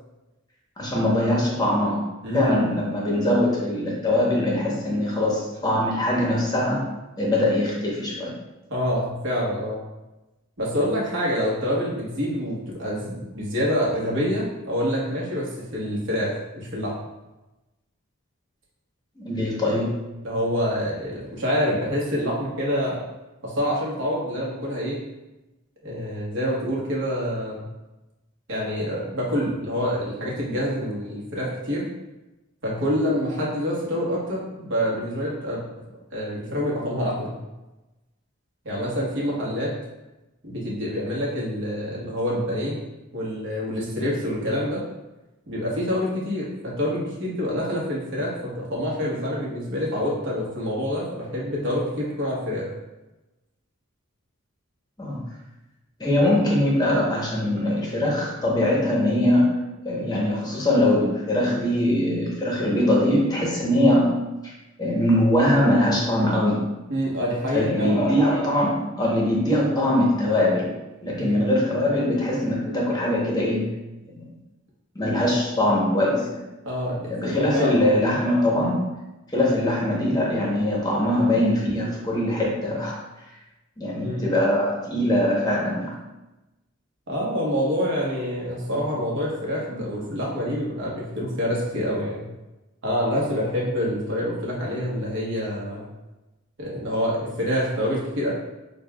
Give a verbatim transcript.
عشان ما تضيعش طعمها. فعلا لما بنزود في التوابل بنحس ان خلاص طعم الحاجة نفسها بدأ يختفي شوية. اه فعلا اه. بس اقول لك حاجه، لو التوابل بتزيد وبتبقى ز- بزياده غبيه اقول لك ماشي، بس في الفراخ مش في اللحم. ليه طيب؟ اللي هو مش عارف، بحس اللحمه كده اصلا عشان متعود ان انا باكلها ايه، آه زي ما بتقول كده، يعني باكل اللي هو الحاجات الجاهزه من الفراخ كتير. فكل لما حد يزود في التوابل اكتر ب- بالنسبه لي بتبقى آه، الفراخ بيبقى طعمها احلى. يعني مثلا في محلات بتدي بيعمل لك ال- اللي هو البانيه وال- والستريبس والكلام ده، بيبقى فيه توابل كتير، فالتوابل الكتير بتبقى داخله في الفراخ فبتبقى طعمها حلو. فانا بالنسبه لي اتعودت في الموضوع ده، فبحب التوابل كتير تكون على الفراخ. آه. هي ممكن يبقى عشان الفراخ طبيعتها ان هي، يعني خصوصا لو الفراخ دي الفراخ البيضة دي بتحس ان هي من جواها ملهاش طعم قوي. امم اه دي فاللي حقيقه. بيديها الطعم اه اللي بيديها الطعم التوابل. لكن من غير توابل بتحس انك بتاكل حاجة كده ايه، ملهاش طعم كويس يعني. اه دي حقيقه بخلاف فعلا. اللحمة طبعا. خلاف اللحمة دي لا، يعني هي طعمها باين فيها في كل حتة. يعني امم بتبقى تقيلة فعلا يعني. اه هو الموضوع يعني الصراحه موضوع الفراخ ده واللحمه دي بيبقى بيختلفوا فيها ناس كتير قوي يعني. انا عن نفسي بحب الطريقه اللي قلت لك عليها، اللي هي اللي هو الفراخ توابل كتير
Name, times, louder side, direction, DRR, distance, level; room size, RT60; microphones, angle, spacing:
voice 1, 0.8-2.0 2.3-6.9 7.2-8.3 19.2-20.0 55.0-55.2 56.0-59.6 59.8-64.2 64.4-64.5 64.8-66.6 67.5-70.7 71.0-73.7 74.1-74.2 74.9-76.4 77.1-78.8 79.3-83.0 83.8-86.0, left 1 dB, 20° left, -3 dB, 0.8 m, -22 dB
voice 2, 8.7-9.8 10.6-16.9 20.2-23.0 23.4-25.0 25.8-27.7 28.5-31.9 32.6-35.6 36.1-37.4 38.6-39.7 40.4-42.8 43.1-44.8 45.5-52.7 66.9-68.0 71.2-71.4 76.6-78.0 84.0-84.3 87.1-92.3 92.8-95.8 96.6-98.3, equal, 60° right, -4 dB, 1.1 m, -26 dB
6.6 x 2.3 x 2.2 m, 1.0 s
head